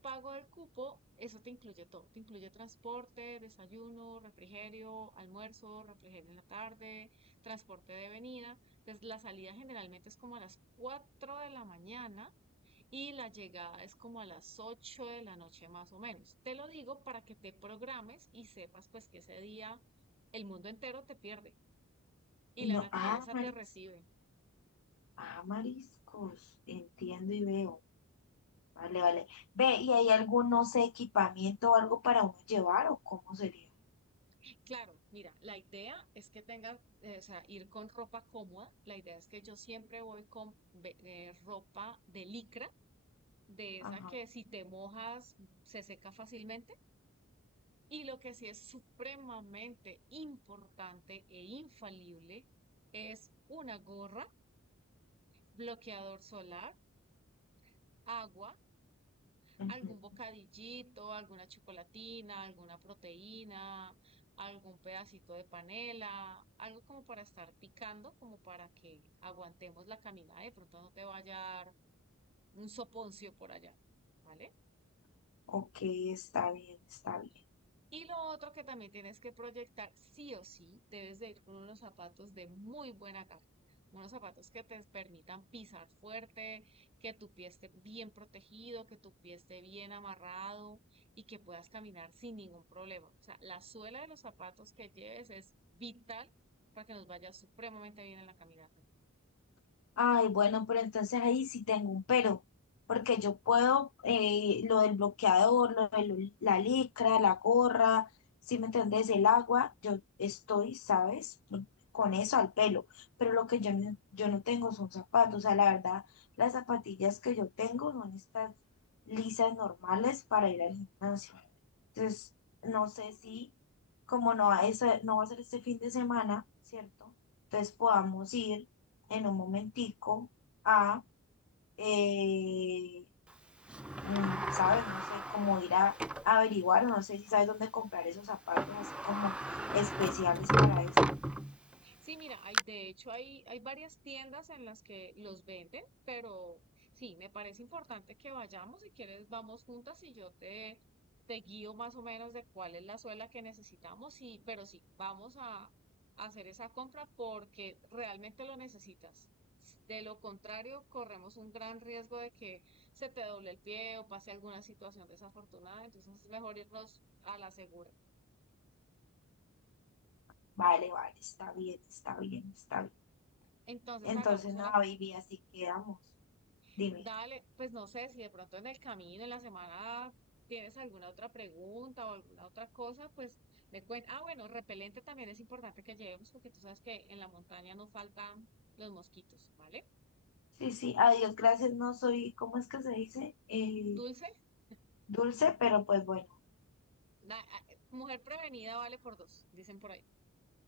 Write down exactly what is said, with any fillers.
pago del cupo, eso te incluye todo. Te incluye transporte, desayuno, refrigerio, almuerzo, refrigerio en la tarde, transporte de venida. Entonces la salida generalmente es como a las cuatro de la mañana y la llegada es como a las ocho de la noche más o menos. Te lo digo para que te programes y sepas pues que ese día el mundo entero te pierde y la no, naturaleza ah, te recibe. Ah, mariscos, entiendo y veo. Vale, vale. Ve, ¿y hay algún, no sé, equipamiento o algo para uno llevar o cómo sería? Claro, mira, la idea es que tengas, eh, o sea, ir con ropa cómoda. La idea es que yo siempre voy con ve- eh, ropa de licra, de esa Ajá. que si te mojas se seca fácilmente. Y lo que sí es supremamente importante e infalible es una gorra, bloqueador solar, agua, Ujú. algún bocadillito, alguna chocolatina, alguna proteína, algún pedacito de panela, algo como para estar picando, como para que aguantemos la caminada, de pronto no te vaya a dar un soponcio por allá, ¿vale? Ok, está bien, está bien. Y lo otro que también tienes que proyectar, sí o sí, debes de ir con unos zapatos de muy buen agarre. Unos zapatos que te permitan pisar fuerte, que tu pie esté bien protegido, que tu pie esté bien amarrado y que puedas caminar sin ningún problema. O sea, la suela de los zapatos que lleves es vital para que nos vaya supremamente bien en la caminata. Ay, bueno, pero entonces ahí sí tengo un pero, porque yo puedo, eh, lo del bloqueador, lo de lo- la licra, la gorra, si me entendés, el agua, yo estoy, ¿sabes? Con eso al pelo, pero lo que yo no, yo no tengo son zapatos, o sea, la verdad, las zapatillas que yo tengo son estas lisas normales para ir al gimnasio. Entonces, no sé si, como no, va- eso no va a ser este fin de semana, ¿cierto? Entonces podamos ir en un momentico a, eh, mm, ¿sabes? No sé, cómo ir a, a averiguar, no sé si sabes dónde comprar esos zapatos así como especiales para esto. Sí, mira, hay, de hecho hay, hay varias tiendas en las que los venden, pero sí, me parece importante que vayamos. Si quieres, vamos juntas y yo te, te guío más o menos de cuál es la suela que necesitamos. Sí, pero sí, vamos a, a hacer esa compra porque realmente lo necesitas. De lo contrario, corremos un gran riesgo de que se te doble el pie o pase alguna situación desafortunada. Entonces es mejor irnos a la segura. Vale, vale, está bien, está bien, está bien. Entonces Entonces, hagamos una. nada, baby, así quedamos. Dime. Dale, pues no sé si de pronto en el camino, en la semana, tienes alguna otra pregunta o alguna otra cosa, pues me cuenta. Ah, bueno, repelente también es importante que llevemos porque tú sabes que en la montaña no faltan los mosquitos, ¿vale? Sí, sí, adiós, gracias, no soy, ¿cómo es que se dice? Eh, Dulce, dulce, pero pues bueno. na- ah, mujer prevenida vale por dos, dicen por ahí.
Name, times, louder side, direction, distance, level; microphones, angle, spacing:
voice 1, 0.0-12.3 12.7-19.8 20.3-21.5 22.6-24.1 34.4-42.7 43.5-46.8 47.9-52.4 52.9-54.3 55.5-56.8 57.6-57.7 58.1-58.6 59.5-71.7 72.5-73.7 74.2-74.5 77.9-83.4 83.9-95.5 95.7-96.3 96.7-98.7 140.1-140.4 141.8-150.8 151.3-155.7 156.2-159.3 159.6-167.9 173.7-174.7 176.6-180.1 180.5-188.5 188.8-189.9 193.9-194.4 197.2-200.0, right 3 dB, 30° right, 4.2 m, -48 dB
voice 2, 22.6-23.4 25.2-25.9 26.1-26.4 26.7-27.8 28.8-33.5 43.8-44.0 59.6-59.7 75.5-76.8 77.0-77.3 100.0-102.4 102.9-108.1 108.5-111.7 111.9-112.9 113.2-116.0 116.4-118.5 119.1-121.3 122.0-122.3 122.6-123.5 124.1-126.4 126.7-127.1 127.5-128.6 129.1-130.3 130.6-131.0 131.8-133.0 134.0-136.0 136.2-139.3 139.7-141.1 170.6-171.1 171.4-171.8 172.1-172.9 174.0-175.2 175.5-176.0 176.8-177.0 190.6-194.0 195.1-196.3, left 7 dB, 85° left, 0.5 m, -31 dB
Sliding door, 133.7-136.3 136.9-137.0 138.3-138.4 138.6-141.7 142.2-142.6, right 1 dB, 5° right, 0.5 m, -33 dB
head